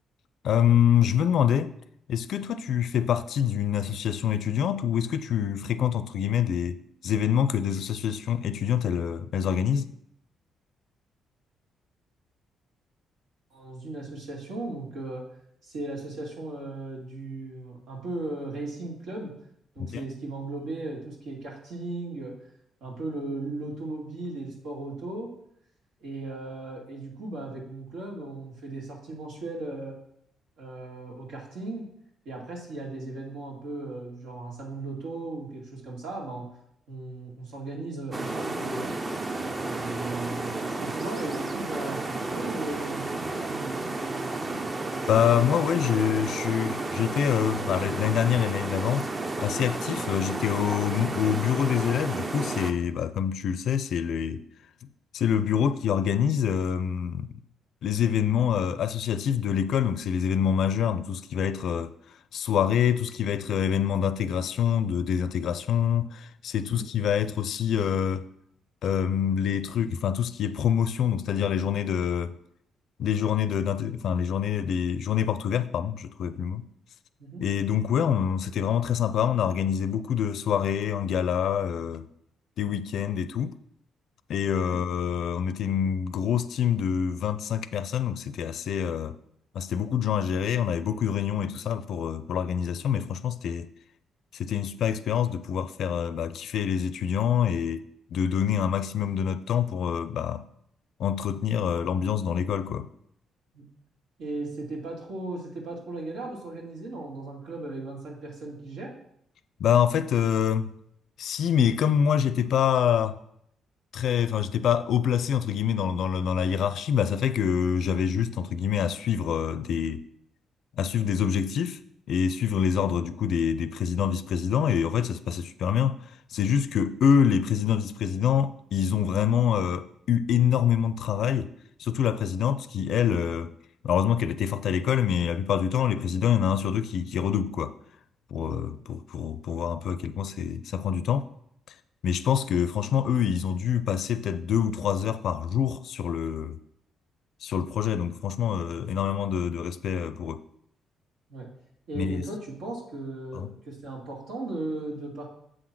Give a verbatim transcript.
Euh, je me demandais, est-ce que toi tu fais partie d'une association étudiante ou est-ce que tu fréquentes entre guillemets des événements que des associations étudiantes elles, euh, elles organisent? Dans une association. Donc, euh, c'est l'association euh, du un peu euh, Racing Club. Donc, c'est Ok. ce qui va englober euh, tout ce qui est karting, euh, un peu le- l'automobile et le sport auto. Et, euh, et du coup, bah, avec mon club, on fait des sorties mensuelles euh, euh, au karting. Et après, s'il y a des événements un peu euh, genre un salon de l'auto ou quelque chose comme ça, bah, on, on- on s'organise avec. Et, et toi, et du coup, bah, tu fais quoi de, de plus dans, Bah moi ouais je, je suis- j'étais euh, bah, l'année dernière et l'année d'avant assez actif. Euh, J'étais au, au bureau des élèves. Du coup c'est bah, comme tu le sais c'est les c'est le bureau qui organise euh, les événements euh, associatifs de l'école. Donc, c'est les événements majeurs, donc tout ce qui va être euh, soirée, tout ce qui va être euh, événement d'intégration, de désintégration. C'est tout ce qui va être aussi euh, euh, les trucs, enfin tout ce qui est promotion, donc c'est-à-dire les journées de, les journées de, d'inté- enfin les journées, les journées portes ouvertes, pardon, je trouvais plus le mot. Mhm. Et donc ouais, on- c'était vraiment très sympa. On a organisé beaucoup de soirées, un gala, euh, des week-ends et tout. Et Mhm. euh, on était une grosse team de vingt-cinq personnes, donc c'était assez, euh, enfin, c'était beaucoup de gens à gérer. On avait beaucoup de réunions et tout ça pour, euh, pour l'organisation, mais franchement, c'était, c'était une super expérience de pouvoir faire euh, bah, kiffer les étudiants et de donner un maximum de notre temps pour euh, bah, entretenir euh, l'ambiance dans l'école, quoi. Et c'était pas trop, c'était pas trop la galère de s'organiser dans, dans un club avec vingt-cinq personnes qui gèrent? Bah en fait, euh, si, mais comme moi, j'étais pas très, enfin, j'étais pas haut placé entre guillemets dans, dans, le- dans la hiérarchie, bah ça fait que j'avais juste entre guillemets à suivre euh, des à suivre des objectifs et suivre les ordres du coup des, des présidents, vice-présidents. Et en fait, ça se passait super bien. C'est juste que eux, les présidents, vice-présidents, ils ont vraiment euh, eu énormément de travail. Surtout la présidente, qui elle, euh, heureusement qu'elle était forte à l'école, mais la plupart du temps, les présidents, il y en a un sur deux qui, qui redouble, quoi. Pour, euh, pour, pour, pour voir un peu à quel point c'est, ça prend du temps. Mais je pense que franchement, eux, ils ont dû passer peut-être deux ou trois heures par jour sur le, sur le projet. Donc franchement, euh, énormément de, de respect euh, pour eux. Ouais. Et, et toi, Mais tu penses que, pardon. que c'est important de, de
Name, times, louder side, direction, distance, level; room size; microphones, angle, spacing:
voice 1, 0.4-1.7 2.1-9.9 19.8-20.0 45.1-49.1 49.4-54.4 55.1-57.3 57.8-61.9 62.3-68.3 68.8-72.4 73.0-76.7 77.4-82.1 82.6-83.6 84.3-89.1 89.5-93.7 94.3-97.8 98.1-100.5 101.0-102.9 109.6-110.7 111.2-113.2 113.9-120.0 120.8-121.8 122.1-126.0 126.3-131.5 131.8-133.5 133.8-137.7 138.3-141.3 142.0-146.6 147.4-150.4 151.9-152.2 153.3-153.5, left 8 dB, 70° left, 0.4 m, -26 dB
voice 2, 13.5-15.2 15.6-19.3 19.8-22.3 22.8-25.3 26.0-29.9 30.6-31.9 32.3-36.5 36.9-39.0 39.7-44.6 44.9-45.3 66.6-66.9 77.2-77.4 84.7-84.8 103.5-103.7 104.2-108.9 138.4-138.6 151.3-151.5 151.9-155.3, right 2 dB, 80° right, 2.3 m, -37 dB
sound 1, 38.1-52.7, right 2 dB, 30° right, 0.8 m, -32 dB
7.9 x 3.9 x 5.9 m
cardioid pair, 90°, 0 cm